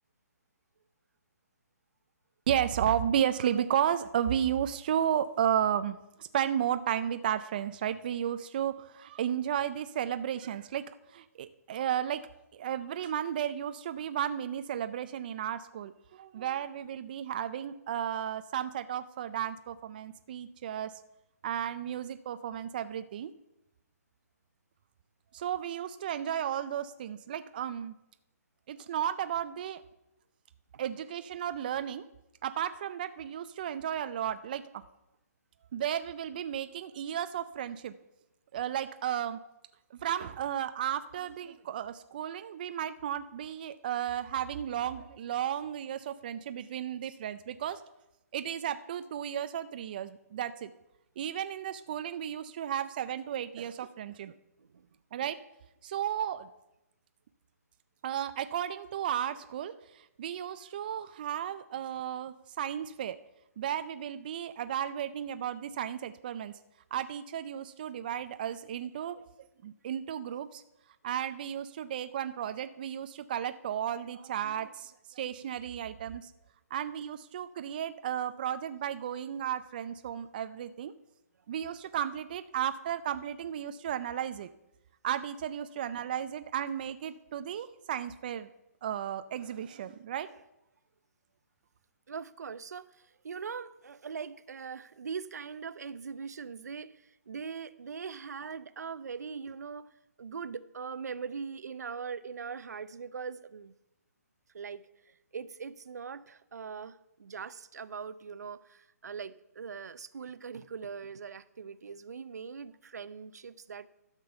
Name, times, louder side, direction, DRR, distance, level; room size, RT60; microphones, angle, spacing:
voice 1, 2.5-10.8 11.1-12.2 12.5-20.9 21.4-23.3 25.3-27.9 28.7-29.8 30.8-32.1 32.4-34.8 35.7-37.9 38.5-39.4 40.0-47.8 48.3-50.7 51.2-54.3 55.1-55.4 55.8-56.5 58.0-63.2 63.6-66.5 66.9-70.6 71.0-76.3 76.7-80.9 81.5-84.5 85.0-88.5 88.8-90.3, right 10 dB, 30° right, 11 dB, 0.4 m, -33 dB
voice 2, 92.1-99.9 100.2-103.7 104.5-113.9, right 6 dB, 75° right, 15 dB, 0.6 m, -41 dB
12.0 x 6.0 x 5.6 m, 0.90 s
hypercardioid pair, 165°, 9 cm